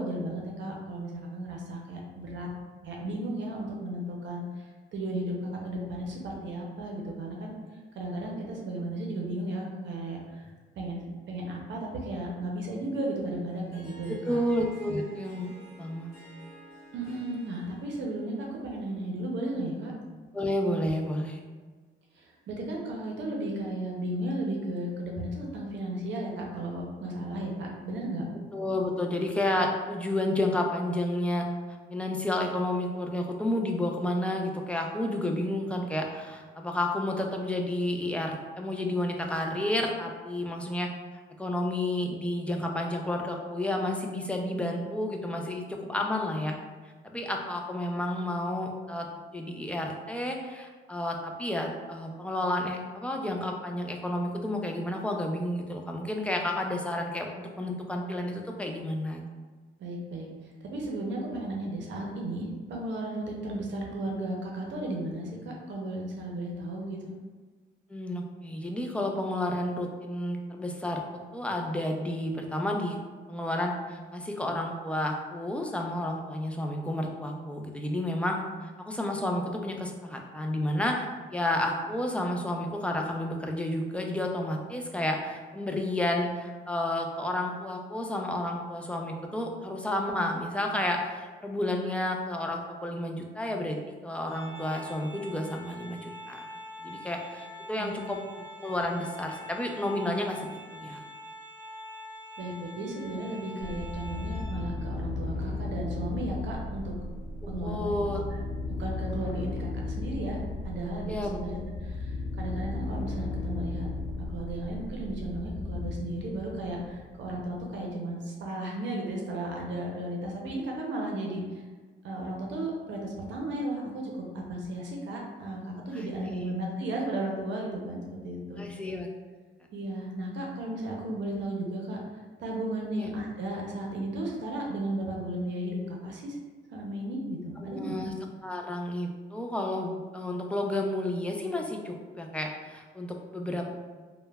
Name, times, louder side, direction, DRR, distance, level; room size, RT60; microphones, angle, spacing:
voice 1, 0.0-2.5 2.8-4.4 4.9-7.5 7.9-10.5 10.8-14.4 16.9-19.9 22.2-28.2 59.8-67.1 97.8-97.9 102.4-106.9 107.5-108.1 108.8-113.9 114.3-121.6 122.0-128.6 129.7-132.0 132.4-136.4 136.7-138.0, right 1 dB, 65° right, -1 dB, 0.6 m, -34 dB
Harp, 13.5-19.3, right 1 dB, 35° left, 1.1 m, -52 dB
voice 2, 14.1-16.1 20.3-21.4 28.5-31.5 31.9-40.9 41.4-46.6 47.0-49.1 49.3-59.2 67.9-71.0 71.3-73.0 73.3-96.5 96.8-98.2 98.6-101.0 107.4-108.3 111.1-111.7 125.9-126.5 128.6-129.1 132.9-133.1 137.6-138.1 138.4-143.7, left 1 dB, 5° left, 1 dB, 0.3 m, -31 dB
Organ, 94.3-105.0, left 1 dB, 35° right, 1.0 m, -45 dB
sound 1, 103.6-117.9, left 2 dB, 85° left, 0.7 m, -35 dB
3.1 x 2.1 x 2.2 m, 1.4 s
cardioid pair, 90°, 20 cm